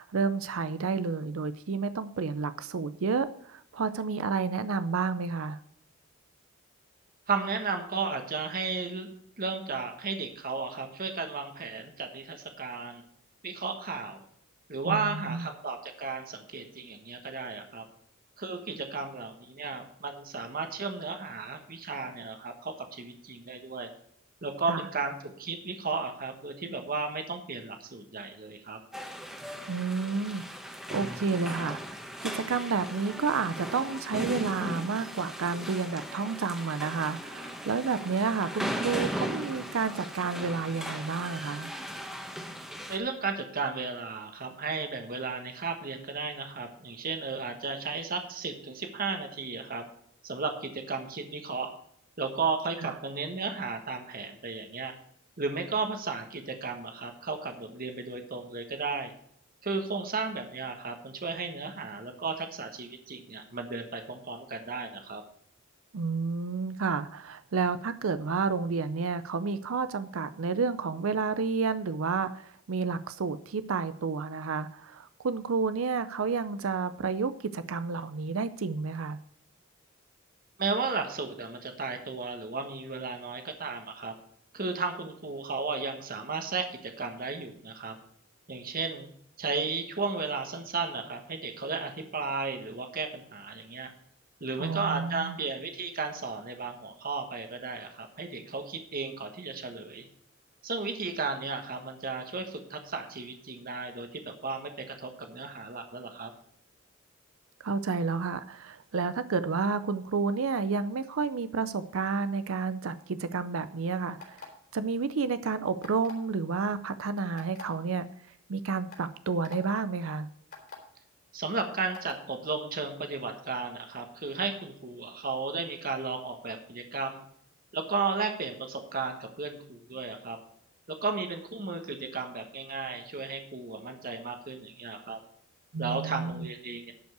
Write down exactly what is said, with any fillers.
เริ่มใช้ได้เลยโดยที่ไม่ต้องเปลี่ยนหลักสูตรเยอะพอจะมีอะไรแนะนำบ้างไหมคะคำแนะนำก็อาจจะให้เริ่มจากให้เด็กเขาอะครับช่วยกันวางแผนจัดนิทรรศการวิเคราะห์ข่าวหรืออ๋อว่าหาคำตอบจากการสังเกตจริงอย่างเงี้ยก็ได้อะครับคือกิจกรรมเหล่านี้เนี่ยมันสามารถเชื่อมเนื้อหาวิชาเนี่ยนะครับเข้ากับชีวิตจริงได้ด้วยแล้วก็ค่ะเป็นการฝึกคิดวิเคราะห์อะครับโดยที่แบบว่าไม่ต้องเปลี่ยนหลักสูตรใหญ่เลยครับ อืมโอเคเลยค่ะกิจกรรมแบบนี้ก็อาจจะต้องใช้เวลามากกว่าการเรียนแบบท่องจำอะนะคะแล้วแบบเนี้ยค่ะคุณครูเขามีการจัดการเวลายังไงบ้างคะในเรื่องการจัดการเวลาครับให้แบ่งเวลาในคาบเรียนก็ได้นะครับอย่างเช่นเอออาจจะใช้สักสิบถึงสิบห้านาทีอะครับสำหรับกิจกรรมคิดวิเคราะห์แล้วก็ค่อยกลับมาค่ะ เน้นเนื้อหาตามแผนไปอย่างเงี้ยหรือไม่ก็ผสานกิจกรรมอะครับเข้ากับบทเรียนไปโดยตรงเลยก็ได้คือโครงสร้างแบบเนี้ยครับมันช่วยให้เนื้อหาแล้วก็ทักษะชีวิตจริงเนี่ยมันเดินไปพร้อมๆกันได้นะครับ อืมค่ะแล้วถ้าเกิดว่าโรงเรียนเนี่ยเขามีข้อจำกัดในเรื่องของเวลาเรียนหรือว่ามีหลักสูตรที่ตายตัวนะคะคุณครูเนี่ยเขายังจะประยุกต์กิจกรรมเหล่านี้ได้จริงไหมคะแม้ว่าหลักสูตรอะมันจะตายตัวหรือว่ามีเวลาน้อยก็ตามอะครับคือทางคุณครูเขาอะยังสามารถแทรกกิจกรรมได้อยู่นะครับอย่างเช่นใช้ช่วงเวลาสั้นๆนะครับให้เด็กเขาได้อธิบายหรือว่าแก้ปัญหาอย่างเงี้ยหรืออ๋อไม่ก็อาจจะเปลี่ยนวิธีการสอนในบางหัวข้อไปก็ได้อะครับให้เด็กเขาคิดเองก่อนที่จะเฉลยซึ่งวิธีการเนี้ยครับมันจะช่วยฝึกทักษะชีวิตจริงได้โดยที่แบบว่าไม่ไปกระทบกับเนื้อหาหลักแล้วหรอครับ เข้าใจแล้วค่ะแล้วถ้าเกิดว่าคุณครูเนี่ยยังไม่ค่อยมีประสบการณ์ในการจัดกิจกรรมแบบนี้ค่ะจะมีวิธีในการอบรมหรือว่าพัฒนาให้เขาเนี่ยมีการปรับตัวได้บ้างไหมคะสำหรับการจัดอบรมเชิงปฏิบัติการนะครับคือให้คุณครูอะเขาได้มีการลองออกแบบกิจกรรมแล้วก็แลกเปลี่ยนประสบการณ์กับเพื่อนครูด้วยอะครับแล้วก็มีเป็นคู่มือกิจกรรมแบบง่ายๆช่วยให้ครูอะมั่นใจมากขึ้นอย่างเงี้ยครับอืแล้วทางโรงเรียนม เองเนี่ย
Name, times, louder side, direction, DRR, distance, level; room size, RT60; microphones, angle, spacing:
voice 1, 0.0-5.6 14.8-15.5 24.7-24.9 29.7-30.4 30.9-41.7 52.8-52.9 65.9-79.2 94.6-95.4 107.6-114.5 114.7-118.1 118.5-120.3 135.7-136.5, right 5 dB, 90° right, 13 dB, 0.5 m, -30 dB
voice 2, 7.3-9.1 9.4-13.0 13.4-14.2 14.7-17.8 18.4-23.9 24.4-28.8 42.9-49.8 50.2-51.7 52.2-54.9 55.4-59.1 59.6-65.2 80.6-84.1 84.5-88.0 88.5-89.1 89.4-93.9 94.4-100.1 100.6-104.7 105.0-106.3 121.3-127.1 127.7-130.4 131.0-135.2 135.8-136.9, right 4 dB, 45° right, 6 dB, 1.3 m, -34 dB
sound 1, 28.9-43.0, equal, ahead, 1.3 m, -38 dB
sound 2, 114.2-114.7 115.8-116.3 117.4-117.6 118.4-118.5 118.9-119.0 119.4-119.6 120.5-120.8 121.9-122.2, left 5 dB, 45° left, 3.3 m, -44 dB
11.5 x 5.4 x 7.8 m, 0.67 s
head